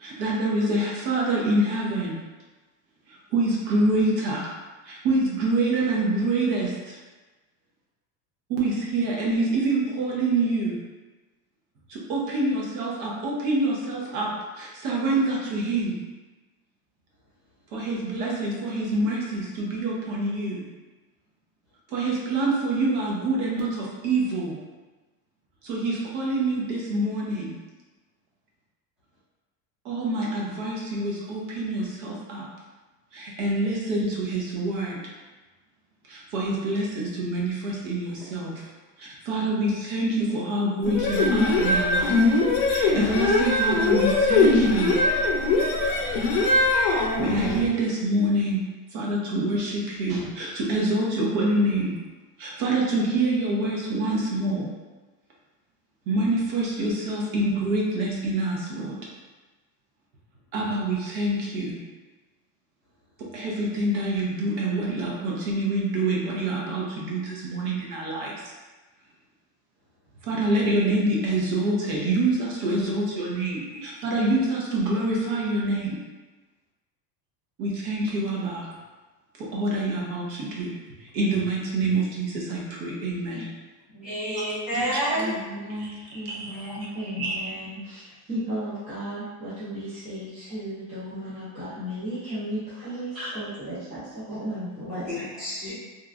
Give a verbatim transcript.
that there is a Father in heaven who is greater, who is greater than greatest, who is here and is even calling you to open yourself up, open yourself up, surrender to Him for His blessings, for His mercies to be upon you. For His plans for you are good and not of evil. So He's calling you this morning. All my advice to you is open yourself up and listen to His word for His blessings to manifest in yourself. Father, we thank you for how great you are in our life. Everlasting Father, we thank you. We are here this morning, Father, to worship you, to exalt your holy name. Father, to hear your words once more. Manifest yourself in greatness in us, Lord. Abba, we thank you for everything that you do and what you are continuing doing, what you are about to do this morning in our lives. Father, let your name be exalted. Use us to exalt your name. Father, use us to glorify your name. We thank you, Abba, for all that you are about to do. In the mighty name of Jesus, I pray. Amen. Amen. Amen. Amen. People of God, what do we say to the woman of God, Millie? Can we please go to the chat section and bless her?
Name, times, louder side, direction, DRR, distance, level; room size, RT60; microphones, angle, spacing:
voice 1, 0.0-2.2 3.1-4.5 4.8-7.0 8.5-10.8 11.9-16.0 17.7-20.6 21.9-24.6 25.6-27.5 29.8-32.5 33.1-35.0 36.1-38.6 39.0-42.4 42.7-45.0 47.2-48.6 48.9-52.0 52.4-54.7 56.1-59.0 60.5-61.8 63.2-68.4 70.2-76.0 77.6-78.7 79.4-83.5 85.7-86.8 87.2-87.4, right 2 dB, 65° right, -3 dB, 0.9 m, -26 dB
sound 1, 40.9-47.7, left 2 dB, 75° left, 0.7 m, -21 dB
voice 2, 84.0-85.4 93.1-93.3 94.9-95.7, equal, ahead, -14 dB, 1.0 m, -29 dB
voice 3, 85.1-85.9 86.1-88.0 88.3-94.0 94.3-95.0, equal, 15° right, -13 dB, 0.3 m, -34 dB
3.0 x 2.4 x 2.3 m, 1.2 s
cardioid pair, 165°, 48 cm